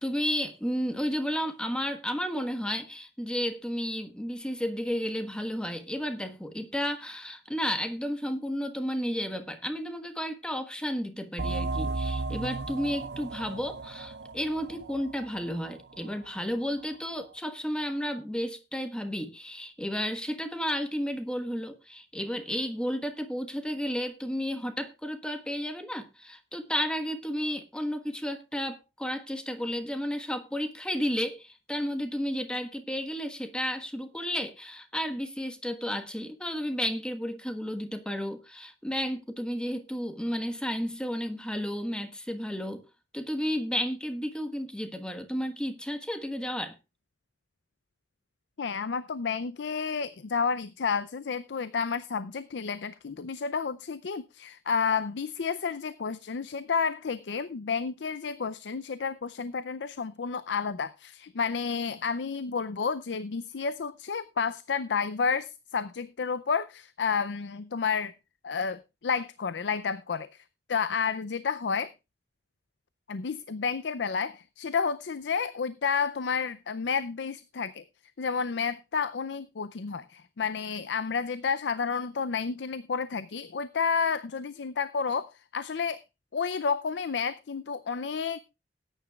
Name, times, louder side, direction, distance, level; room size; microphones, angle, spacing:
voice 1, 0.0-42.8 43.1-46.8, equal, 5° left, 1.3 m, -32 dB
sound 1, 11.4-16.7, right 3 dB, 70° right, 0.7 m, -35 dB
voice 2, 48.6-68.1 68.4-70.4 70.7-71.9 73.1-77.8 78.2-86.0 86.3-88.4, left 5 dB, 85° left, 0.5 m, -31 dB
18.5 x 9.8 x 2.4 m
head